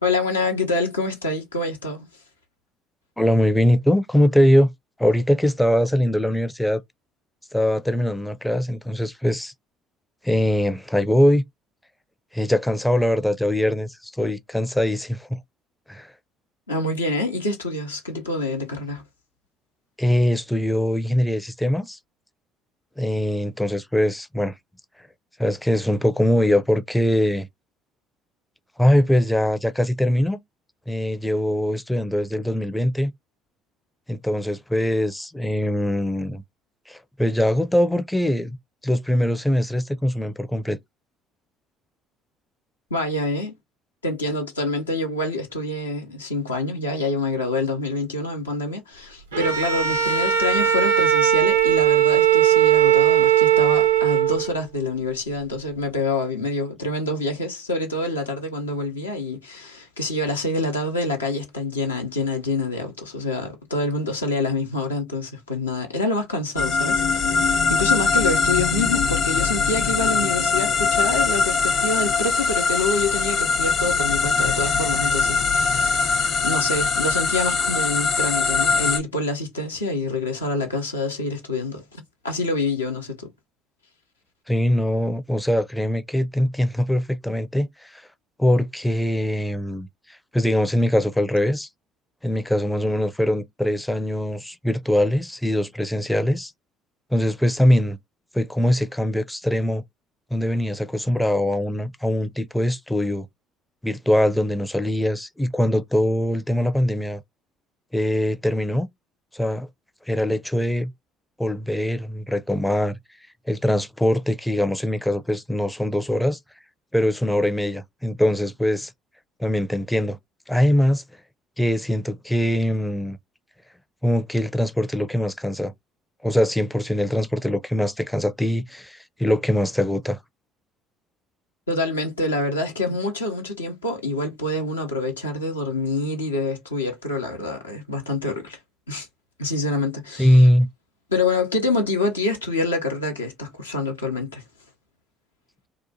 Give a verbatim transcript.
Hola, buena, ¿qué tal? ¿Cómo estáis? ¿Cómo has estado? Hola, muy bien. ¿Y tú? ¿Cómo te dio? Ahorita que estaba saliendo de la universidad, estaba terminando una clase, entonces pues eh, ahí voy, eh, ya cansado, la verdad, ya viernes, estoy cansadísimo. Ah, muy bien, ¿eh? ¿Y qué estudias? ¿Qué tipo de, de carrera? Eh, estudio ingeniería de sistemas, eh, entonces pues bueno, sabes que es un poco movido porque, ay, pues ya, ya casi termino, eh, llevo estudiando desde el dos mil veinte, entonces pues... em, Pues ya agotado porque los primeros semestres te consumen por completo. Vaya, ¿eh? Te entiendo totalmente. Yo igual estudié cinco años ya, ya yo me gradué el dos mil veintiuno en pandemia. Pero claro, mis primeros tres años fueron presenciales y la verdad es que sí era agotado. Además que estaba a dos horas de la universidad, entonces me pegaba vi- medio tremendos viajes, sobre todo en la tarde cuando volvía y qué sé yo, a las seis de la tarde la calle está llena, llena, llena de autos. O sea, todo el mundo salía a la misma hora, entonces pues nada, era lo más cansado, ¿sabes? Incluso más que los estudios mismos, porque yo sentía que iba a la universidad a escuchar la perspectiva del profe, pero que luego yo tenía que estudiar todo por mi cuenta de todas formas, entonces, no sé, lo sentía más como un trámite, ¿no? El ir por la asistencia y regresar a la casa a seguir estudiando. Así lo viví yo, no sé tú. Sí, no, o sea, créeme que te entiendo perfectamente porque, mm, pues digamos, en mi caso fue al revés. En mi caso más o menos fueron tres años virtuales y dos presenciales. Entonces, pues también fue como ese cambio extremo donde venías acostumbrado a una, a un tipo de estudio virtual donde no salías y cuando todo el tema de la pandemia eh, terminó. O sea, era el hecho de volver, retomar el transporte, que digamos en mi caso pues no son dos horas, pero es una hora y media. Entonces pues también te entiendo. Además que siento que mm, como que el transporte es lo que más cansa. O sea, cien por ciento el transporte es lo que más te cansa a ti y lo que más te agota. Totalmente, la verdad es que es mucho, mucho tiempo, igual puede uno aprovechar de dormir y de estudiar, pero la verdad es bastante horrible, sinceramente. Sí, Pero bueno, ¿qué te motivó a ti a estudiar la carrera que estás cursando actualmente?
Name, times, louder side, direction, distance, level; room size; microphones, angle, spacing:
voice 1, 0.0-2.1 16.7-19.0 42.9-43.6 44.0-83.3 131.7-138.6 138.9-139.1 139.4-140.5 141.1-144.4, left 2 dB, 90° left, 0.6 m, -26 dB
voice 2, 3.2-4.7 5.0-6.8 7.5-9.5 10.2-11.4 12.3-15.4 15.9-16.1 20.0-22.0 23.0-24.5 25.4-27.5 28.8-30.4 30.9-33.1 34.1-36.4 36.9-38.6 38.8-40.8 84.5-88.0 88.4-91.7 92.2-96.5 97.1-98.0 98.3-99.8 100.3-103.3 103.8-107.2 107.9-108.9 109.3-109.7 110.1-110.9 111.4-113.0 113.5-116.4 116.9-118.9 119.4-120.2 120.5-121.0 121.6-123.2 124.0-125.7 126.2-130.2 140.2-140.7, left 1 dB, 5° left, 0.4 m, -22 dB
Bowed string instrument, 49.3-54.6, right 10 dB, 90° right, 0.7 m, -18 dB
sound 1, 66.6-79.0, left 5 dB, 50° left, 0.7 m, -21 dB
2.8 x 2.2 x 2.6 m
figure-of-eight pair, 55°, 0 cm